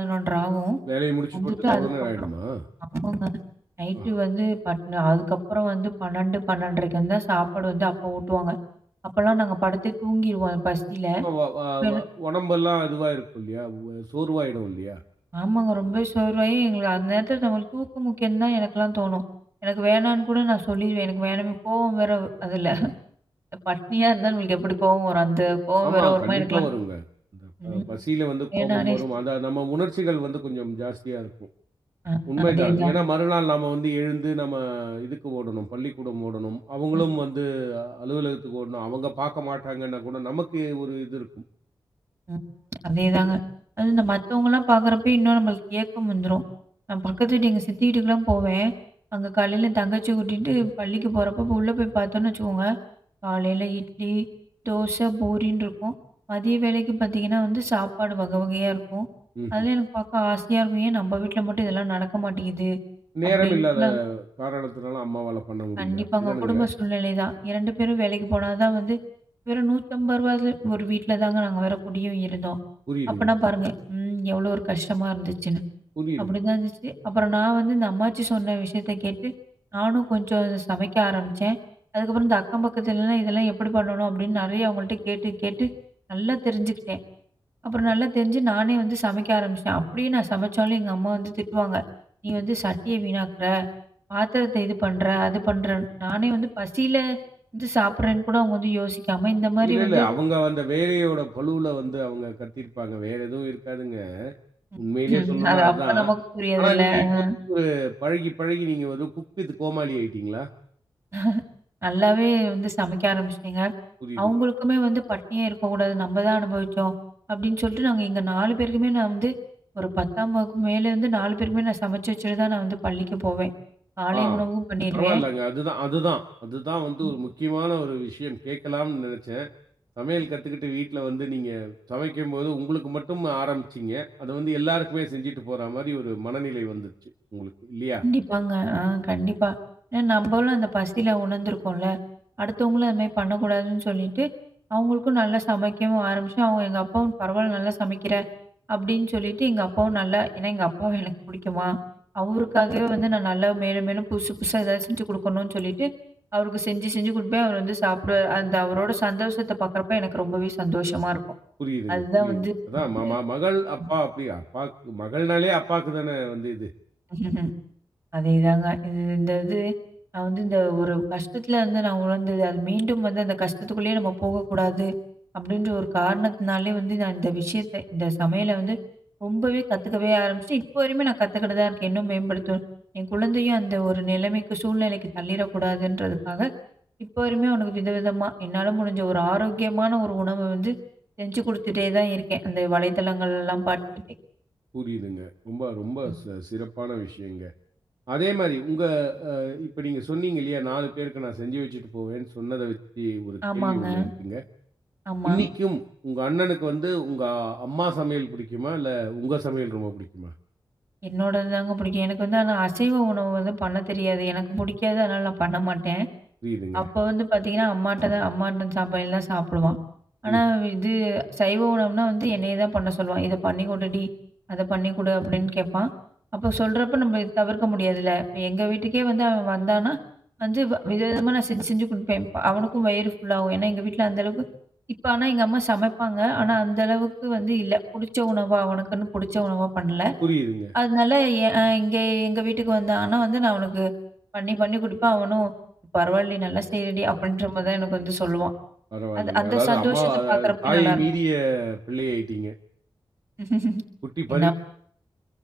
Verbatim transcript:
பதினொன்றரை ஆகும். வேலைய முடிச்சு போட்டு வந்துட்டு பதினொன்று அதுக்கப்புறம் ஆயிடுமா? ஆமாங்க. ஆ. நைட்டு வந்து பட்ன அதுக்கப்புறம் வந்து பன்னிரண்டு, 12:30க்கு வந்து தான் சாப்பாடு வந்து அப்பா ஊட்டுவாங்க. அப்பலாம் நாங்க படுத்தே தூங்கிருவோம் பசியில. அப்ப வ வ வ வேண உடம்பெல்லாம் இதுவா இருக்கும் இல்லையா? வ சோர்வாயிடும் இல்லையா? ஆமாங்க. ரொம்பவே சோர்வாயி எங்களுக்கு அந்த நேரத்தில நம்மளுக்கு தூக்கம் முக்கியம் தான் எனக்கெல்லாம் தோணும். எனக்கு வேணான்னு கூட நான் சொல்லிருவேன். எனக்கு வேணாமே கோவம் வேற அதில. பட்னியா இருந்தா நம்மளுக்கு எப்படி கோவம் வரும்? அந்த கோவம் ஆமா. வேற வருமா கண்டிப்பா எனக்கெல்லாம். வருங்க. இந்த ப ம். பசியில வந்து கோபம் வேணான்னே வரும். அந்த நம்ம உணர்ச்சிகள் வந்து கொஞ்சம் ஜாஸ்தியா இருக்கும். ஆ உண்மைதான். அதேதான். ஏன்னா மறுநாள் நாம வந்து எழுந்து நம்ம இதுக்கு ஓடணும், பள்ளிக்கூடம் ஓடணும். ம். அவங்களும் வந்து அலுவலகத்துக்கு ஓடணும். அவங்க பார்க்க மாட்டாங்கன்னா கூட நமக்கு ஒரு இது இருக்கும். ம். அதேதாங்க. அது இந்த மத்தவங்கலாம் பார்க்குறப்ப இன்னும் நம்மளுக்கு ஏக்கம் வந்துரும். நான் பக்கத்து வீட்டு எங்க சித்தி வீட்டுக்குலாம் போவேன். அங்க காலையில என் தங்கச்சிய கூட்டிட்டு பள்ளிக்கு போறப்ப உள்ள போய் பார்த்தோன்னு வச்சுக்கோங்க, காலையில இட்லி, தோசை, பூரின்னு இருக்கும். மதிய வேளைக்கு பார்த்தீங்கன்னா வந்து சாப்பாடு வகை வகையா இருக்கும். ம்ஹ்ம். அதெல்லாம் எனக்கு பார்க்க ஆசையா இருக்கும். ஏன் நம்ம வீட்ல மட்டும் இதெல்லாம் நடக்க மாட்டேங்குது? நேரம் இல்லாத அப்படின்ட்டுலாம் காரணத்தினால அம்மாவால பண்ண முடியல. கண்டிப்பாங்க. அப்படிதானங்க? குடும்ப சூழ்நிலை தான். இரண்டு பேரும் வேலைக்கு போனா தான் வந்து வெறும் ரூ. 150ல ஒரு வீட்ல தாங்க நாங்க வேற குடியும் இருந்தோம். புரியுதுங்க. அப்பனா பாருங்க, ம் எவ்வளோ ஒரு கஷ்டமா இருந்துச்சுன்னு. புரியுது. அப்படிதான் இருந்துச்சு. அப்புறம் நான் வந்து இந்த அம்மாச்சி சொன்ன விஷயத்த கேட்டு, நானும் கொஞ்சம் சமைக்க ஆரம்பிச்சேன். அதுக்கப்புறம் இந்த அக்கம் பக்கத்துலலாம் இதெல்லாம் எப்படி பண்ணணும் அப்படின்னு நெறைய அவங்கள்ட்ட கேட்டு கேட்டு நல்லா தெரிஞ்சுக்கிட்டேன். அப்புறம் நல்லா தெரிஞ்சு நானே வந்து சமைக்க ஆரம்பிச்சுட்டேன். அப்படியே நான் சமைச்சாலும் எங்க அம்மா வந்து திட்டுவாங்க. "நீ வந்து சட்டிய வீணாக்குற, பாத்திரத்த இது பண்ற, அது பண்றன்னு." நானே வந்து பசியில வந்து சாப்பிடுறேன்னு கூட அவங்க வந்து யோசிக்காம, இந்த மாரி இல்ல, இல்ல. வந்து அவங்க அந்த வேலையோட பளுவுல வந்து அவங்க கத்திருப்பாங்க. வேற எதுவும் இருக்காதுங்க. உண்மையிலேயே ம். சொல்லணும்னா அது அப்ப அதான். நமக்கு ஆனா புரியாதுல்ல. நீங்க இப்ப வந்து ஒரு பழகி, பழகி நீங்க வந்து குக் வித் கோமாளி ஆயிட்டீங்களா? நல்லாவே வந்து சமைக்க ஆரம்பிச்சுட்டேங்க. புரியுது. அவங்களுக்குமே வந்து பட்னியா இருக்கக்கூடாது. நம்ம தான் அனுபவிச்சோம். அப்படின்னு சொல்லிட்டு நாங்க எங்க நாலு பேருக்குமே நான் வந்து ஒரு பத்தாம் வகுப்பு மேலே வந்து நாலு பேருக்குமே நான் சமைச்சு வச்சுட்டு தான் நான் வந்து பள்ளிக்கு போவேன். ஆ காலை உணவும் பண்ணிருவேன். பரவாயில்லங்க. அதுதான் அதுதான் அதுதான் வந்து ம். ஒரு முக்கியமான ஒரு விஷயம் கேட்கலாம்னு நெனச்சேன். சமையல் கத்துக்கிட்டு வீட்ல வந்து நீங்க சமைக்கும்போது உங்களுக்கு மட்டும் ஆரம்பிச்சீங்க. அத வந்து எல்லாருக்குமே செஞ்சுட்டு போற மாரி ஒரு மனநிலை வந்துருச்சு உங்களுக்கு இல்லையா? கண்டிப்பாங்க. ஆ கண்டிப்பா. ஏன்னா நம்பளும் அந்த பசியில உணர்ந்துருக்கோம்ல. அடுத்தவங்களும் அது மாரி பண்ணக்கூடாதுன்னு சொல்லிட்டு, அவங்களுக்கும் நல்லா சமைக்கவும் ஆரம்பிச்சேன். அவங்க எங்க அப்பாவும் "பரவாயில்ல நல்லா சமைக்கிற" அப்படின்னு சொல்லிட்டு எங்க அப்பாவும் நல்லா ஏன்னா எங்க அப்பாவ எனக்கு பிடிக்குமா, அவருக்காகவே வந்து நான் நல்லா மேலும் மேலும் புதுசு புதுசா ஏதாவது செஞ்சு குடுக்கணும்னு சொல்லிட்டு, அவருக்கு செஞ்சு செஞ்சு குடுப்பேன். அவர் வந்து சாப்பிடுவாரு. அந்த அவரோட சந்தோஷத்த பார்க்குறப்ப எனக்கு ரொம்பவே சந்தோஷமா இருக்கும். புரியுதுங்க, அதுதான் புரியுது. வந்து அதான் ம ம மகள், அப்பா அப்படி அப்பாக்கு மகள்னாலே அப்பாக்கு தானே வந்து இது. அதேதாங்க. இது இந்த இது நான் வந்து இந்த ஒரு கஷ்டத்துல இருந்து நான் உணர்ந்தது. அது மீண்டும் வந்து அந்த கஷ்டத்துக்குள்ளேயே நம்ம போகக்கூடாது. அப்படின்ற ஒரு காரணத்தினாலே வந்து நான் இந்த விஷயத்த இந்த சமையல வந்து ரொம்பவே கத்துக்கவே ஆரம்பிச்சுட்டு, இப்போ வரையுமே நான் கத்துக்கிட்டு தான் இருக்கேன். இன்னும் மேம்படுத்தணும். என் குழந்தையும் அந்த ஒரு நிலைமைக்கு சூழ்நிலைக்கு தள்ளிறக்கூடாதுன்றதுக்காக, இப்போ வரையுமே அவனுக்கு விதவிதமா என்னால முடிஞ்ச ஒரு ஆரோக்கியமான ஒரு உணவ வந்து செஞ்சு குடுத்துட்டே தான் இருக்கேன். அந்த வலைத்தளங்கள்லாம் பார்த்துக்கிட்டே. புரியுதுங்க. ரொம்ப ரொம்ப சி சிறப்பான விஷயங்க. அதே மாரி உங்க அ இப்ப நீங்க சொன்னீங்க இல்லையா, நாலு பேருக்கு நான் செஞ்சு வச்சுட்டு போவேன்னு சொன்னத வச்சு ஒரு கேள்வி ஆமாங்க. ஒண்ணு இருக்குங்க. ஆமா. இன்னிக்கும் உங்க அண்ணனுக்கு வந்து உங்க அம்மா சமையல் பிடிக்குமா? இல்ல உங்க சமையல் ரொம்ப பிடிக்குமா? என்னோடது தாங்க பிடிக்கும். எனக்கு வந்து ஆனா அசைவ உணவு வந்து பண்ண தெரியாது. எனக்கு பிடிக்காது. அதனால நான் பண்ண மாட்டேன். புரியுதுங்க. அப்ப வந்து பார்த்தீங்கன்னா, அம்மாட்ட தான் அம்மாட்ட சமையல் தான் சாப்பிடுவான். ஆனா ம். இது சைவ உணவுனா வந்து என்னைய தான் பண்ண சொல்லுவான். "இத பண்ணி குடுடி, அத பண்ணி குடு" அப்படின்னு கேட்பான். அப்போ சொல்றப்ப நம்ம தவிர்க்க முடியாதுல்ல. இப்ப எங்க வீட்டுக்கே வந்து அவன் வந்தான்னா, வந்து வ விதவிதமா நான் செஞ்சு செஞ்சு குடுப்பேன். இப்ப அவனுக்கும் வயிறு ஃபுல்லாகும். ஏன்னா எங்க வீட்ல அந்த அளவுக்கு இப்ப ஆனா எங்க அம்மா சமைப்பாங்க. ஆனா அந்த அளவுக்கு வந்து இல்ல. புடிச்ச உணவா அவனுக்குன்னு புடிச்ச உணவா பண்ணல. புரியுதுங்க. அதனால எ அ இங்க எங்க வீட்டுக்கு வந்தான்னா வந்து நான் அவனுக்கு பண்ணி பண்ணி குடுப்பேன். அவனும் "பரவாயில்லையே நல்லா செய்றடி" அப்படின்ற மாரி தான் எனக்கு வந்து சொல்லுவான். அது பரவாயில்லைங்க. அந்த அதாவது அம்மா சந்தோஷத்த அதாவது பார்க்குறப்ப தாய் நல்லாருக்கும். மீறிய பிள்ளை ஆயிட்டீங்க. குட்டி என்ன பறி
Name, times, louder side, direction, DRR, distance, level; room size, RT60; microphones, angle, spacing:
voice 1, 0.0-0.8 1.3-2.3 3.0-3.3 3.8-8.6 9.0-11.3 11.8-12.0 15.3-19.2 19.6-22.9 23.7-26.7 27.6-27.8 28.5-29.0 32.0-32.2 32.5-32.9 36.9-37.0 42.3-42.4 42.8-43.4 43.8-46.4 46.9-48.7 49.1-52.8 53.2-54.2 54.7-55.9 56.3-59.1 59.5-62.8 63.2-64.0 65.8-69.0 69.5-72.6 73.1-75.6 76.2-79.3 79.7-81.6 81.9-85.7 86.1-87.0 87.6-91.8 92.2-93.7 94.1-97.2 97.5-100.1 105.1-107.4 111.1-111.4 111.8-113.7 114.2-116.9 117.3-119.3 119.8-123.5 124.0-125.2 127.0-127.1 138.0-139.6 139.9-142.0 142.4-144.3 144.7-148.2 148.7-151.8 152.1-155.9 156.3-161.2 161.9-162.5 163.0-163.2 167.1-167.5 168.1-169.7 170.1-174.9 175.3-178.8 179.2-182.6 182.9-186.5 187.0-190.8 191.2-193.8 203.4-204.1 205.1-205.5 211.0-216.1 216.7-219.8 220.2-224.1 224.5-225.9 226.3-230.0 230.4-234.4 235.0-240.1 240.7-243.9 244.3-245.5 245.9-248.5 249.2-251.0 253.4-253.8 254.3-254.5, right 2 dB, 30° right, 3 dB, 5.9 m, -24 dB
voice 2, 0.9-2.7 3.9-4.1 11.2-15.0 25.8-27.0 27.4-31.3 32.3-41.3 59.4-59.7 63.2-66.7 72.9-73.3 76.0-76.3 99.6-104.3 104.8-106.1 106.6-107.2 107.5-110.5 114.0-114.4 124.1-124.5 124.9-129.5 130.0-136.9 137.3-138.0 161.6-166.7 194.7-197.5 198.1-204.4 205.2-210.3 216.4-216.9 220.3-220.4 240.2-240.7 248.9-252.5 254.0-254.5, right 3 dB, 50° right, 3 dB, 1.9 m, -27 dB
27.0 x 22.5 x 8.7 m, 0.63 s
wide cardioid pair, 100°, 9 cm